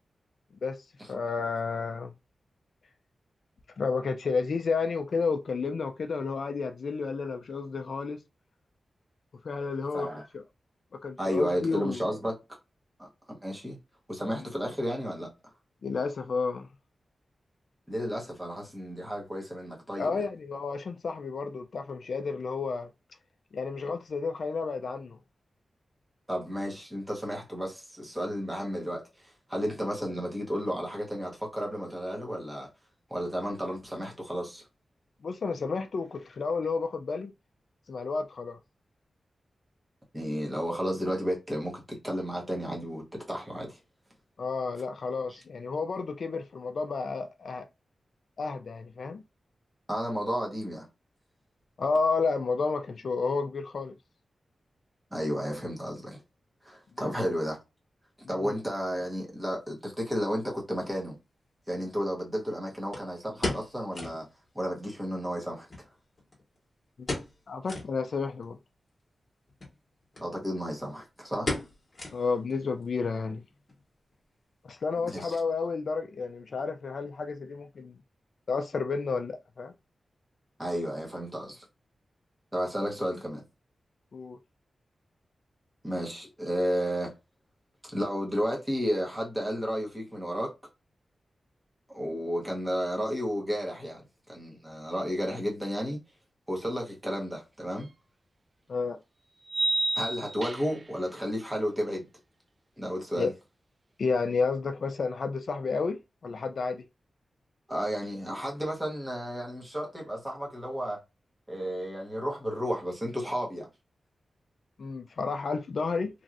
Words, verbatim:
بس ف فما كانتش لذيذة يعني وكده، واتكلمنا وكده، واللي هو قاعد يعتذر لي وقال لي أنا مش قصدي خالص، وفعلا اللي هو ما ف... كانش ما كانش ايوه، قصدي قلت له مش و... قصدك. آه، ماشي. وسامحته في الاخر يعني ولا لا؟ للأسف اه. ليه للاسف؟ انا حاسس ان دي حاجه كويسه منك، طيب اه يعني. يعني ما هو عشان صاحبي برضه وبتاع، فمش قادر اللي هو يعني مش غلطة زي دي خليني أبعد عنه. طب ماشي، انت سامحته، بس السؤال المهم دلوقتي، هل انت مثلا لما تيجي تقول له على حاجه تانية هتفكر قبل ما تقولها له، ولا ولا تمام طالما سامحته خلاص؟ بص أنا سامحته، وكنت في الأول اللي هو باخد بالي، بس مع الوقت خلاص. يعني لو خلاص دلوقتي بقيت ممكن تتكلم معاه تاني عادي وترتاح له عادي. اه لا خلاص، يعني هو برضه كبر في الموضوع بقى، أه- أهدى يعني فاهم. انا الموضوع قديم يعني. اه لا الموضوع ما كانش هو هو كبير خالص. ايوه ايوه، فهمت قصدك. طب حلو ده. طب وانت يعني، لا تفتكر لو انت كنت مكانه، يعني انتوا لو بدلتوا الاماكن هو كان هيسامحك اصلا، ولا ولا ما تجيش منه ان هو يسامحك؟ أعتقد أنا سامحني برضه. اعتقد انه هيسامحك، صح؟ اه بنسبة كبيرة يعني. أصل أنا واصحاب ماشي. أوي أوي لدرجة يعني مش عارف هل حاجة زي دي ممكن تأثر بينا ولا لأ فاهم. ايوه ايوه، فهمت قصدك. طب هسألك سؤال كمان. قول. ماشي. اه لو دلوقتي حد قال رأيه فيك من وراك، وكان رأيه جارح، يعني كان رأي جارح جدا يعني، وصل لك الكلام ده تمام، آه. هل هتواجهه ولا تخليه في حاله وتبعد؟ ده أول سؤال. ي- يعني قصدك مثلا حد صاحبي أوي ولا حد عادي؟ اه يعني حد مثلا، آه، يعني مش شرط يبقى صاحبك اللي هو، آه، يعني الروح بالروح، بس انتوا صحاب يعني. أمم، فراح قال في ظهري.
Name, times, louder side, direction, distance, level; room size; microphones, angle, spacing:
voice 1, 1.1-2.1 3.8-8.2 9.4-10.1 10.3-10.4 11.0-12.0 15.8-16.7 20.0-22.9 23.5-25.2 35.2-37.3 37.9-38.6 44.4-47.6 48.4-49.2 51.8-53.9 57.0-57.1 58.4-58.5 67.5-68.6 72.1-73.4 74.7-78.0 78.5-79.7 84.1-84.4 98.7-99.0 103.2-103.3 104.0-106.0 106.2-106.8 114.8-116.1, left 4 dB, 60° left, 0.3 m, -31 dB
voice 2, 9.9-10.2 11.2-12.3 13.0-13.8 14.1-15.3 17.9-20.2 26.3-32.7 33.1-34.6 40.1-43.8 45.3-45.4 49.9-50.9 55.1-56.2 56.6-57.6 58.3-61.2 61.7-64.3 64.5-65.7 70.2-71.5 75.1-75.4 80.6-81.6 82.5-83.4 85.8-87.1 87.9-90.5 91.9-96.0 96.5-97.9 99.9-102.0 102.8-103.3 107.7-111.0 111.5-113.7, equal, 10° right, 1.2 m, -32 dB
sound 1, 60.8-60.9 62.9-64.3 64.6-64.7 65.0-65.1 65.7-66.6 67.0-67.4 67.6-67.9 68.4-68.5 69.5-69.8 70.1-70.3 70.6-70.9 71.5-72.5 72.8-72.9 73.5-73.8 74.1-74.2, left 2 dB, 40° left, 1.3 m, -35 dB
sound 2, 97.8-97.9 99.5-100.9, right 2 dB, 30° right, 0.3 m, -29 dB
3.0 x 2.7 x 2.5 m
wide cardioid pair, 145°, 0 cm